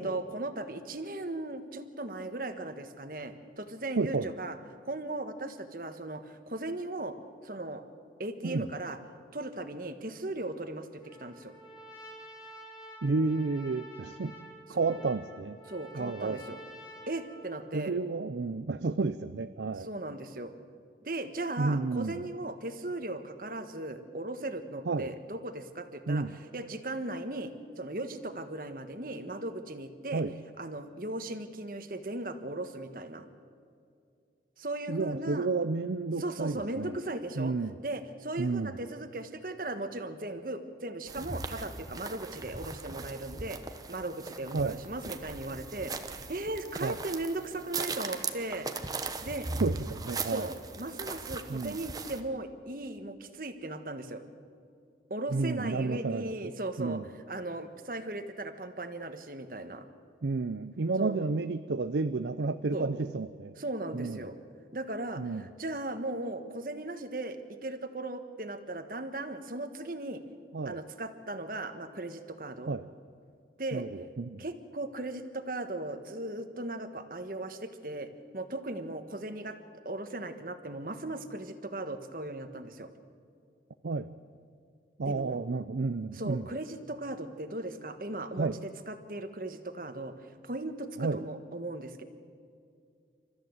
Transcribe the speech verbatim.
とこの度いちねんちょっと前ぐらいからですかね、突然はいはい。ゆうちょが今後私たちはその小銭をその う エーティーエム かん。ら取るたびに手数料を取りますって言ってきたんですよ。ええ、変わったんですね。そう、変わったんですよ。はいはいはい。えってなっそれは、て、うん、そうですよね。はい。そうなんですよ。で、じうゃあ小ん。銭を手数料かからず下ろせるのっはい。てどこですかって言ったら、うん。いや、時間内に、そのよじとかぐらいまでに窓口に行って、はい。あの、用紙に記入して全額下ろすみたいな、そういうふううわ、それな、はめんどくさいそうそうそう、めんどくですね。さいでしょ。うん。で、そういうふうな手うん。続きをしてくれたら、もちろん全部、全部、しかも、ただっていうか、窓口で下ろしてもらえるんで、窓口でお願はい。いしますみたいに言われて、えー、かえはい。ってめんどくさくないと思って、で、そうですよね。はい。そう、ますます小銭うん。来てもいい、もうきついってなったんですよ。下ろせうん。ない上なります、なります。に、そうそう、うん。あの、財布入れてたらパンパンになるし、みたいな。うん。今までのメそう。リットが全部なくなってる感じですもんね。そうなんですよ。うん。だから、うん。じゃあもう小銭なしで行けるところってなったら、だんだんその次にあのはい。使ったのが、まあ、クレジットカードはい。なるほど。うで、ん。結構クレジットカードをずーっと長く愛用はしてきて、もう特にもう小銭が下ろせないってなっても、ますますクレジットカードを使うようになったんですよ。はい。ああ、なるでも、ほど。うん。うそう、クん。レジットカードってどうですか？今お持はい。ちで使っているクレジットカード、ポイントつくとはい。も思うんですけど。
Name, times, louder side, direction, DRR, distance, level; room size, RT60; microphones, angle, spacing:
voice 1, 0.0-4.6 4.8-7.1 7.4-7.8 8.2-9.0 9.3-11.5 14.7-15.0 15.7-16.6 17.1-17.9 19.8-20.5 21.0-30.2 30.6-33.3 34.6-35.5 36.2-37.5 37.8-43.6 43.9-48.7 49.2-49.5 50.2-54.2 55.1-57.0 57.3-59.8 60.9-61.3 62.7-62.9 63.6-64.3 64.7-70.2 70.6-72.7 73.6-73.8 74.4-79.6 79.8-82.9 85.0-85.4 86.1-90.1 90.4-92.0, right 2 dB, 50° right, 8 dB, 1.4 m, -37 dB
voice 2, 4.0-4.3 8.4-8.7 13.0-14.3 14.7-15.6 15.9-16.4 17.7-19.9 21.6-22.1 24.9-25.1 26.1-26.3 30.1-30.3 34.9-36.9 37.4-37.7 38.4-38.7 44.5-44.8 46.8-47.0 49.6-50.5 51.5-51.7 55.3-56.3 56.8-57.0 60.2-63.6 63.9-64.2 65.2-65.4 70.5-70.8 72.7-72.8 73.7-73.9 74.2-74.4 83.8-84.1 85.0-86.4 88.4-88.6 91.0-91.2, right 3 dB, 85° right, 11 dB, 0.6 m, -31 dB
Trumpet, 11.0-17.8, equal, 25° left, 3.5 m, -49 dB
sound 1, 41.1-52.2, right 3 dB, 20° right, 1.0 m, -39 dB
29.0 x 14.0 x 7.9 m, 2.4 s
head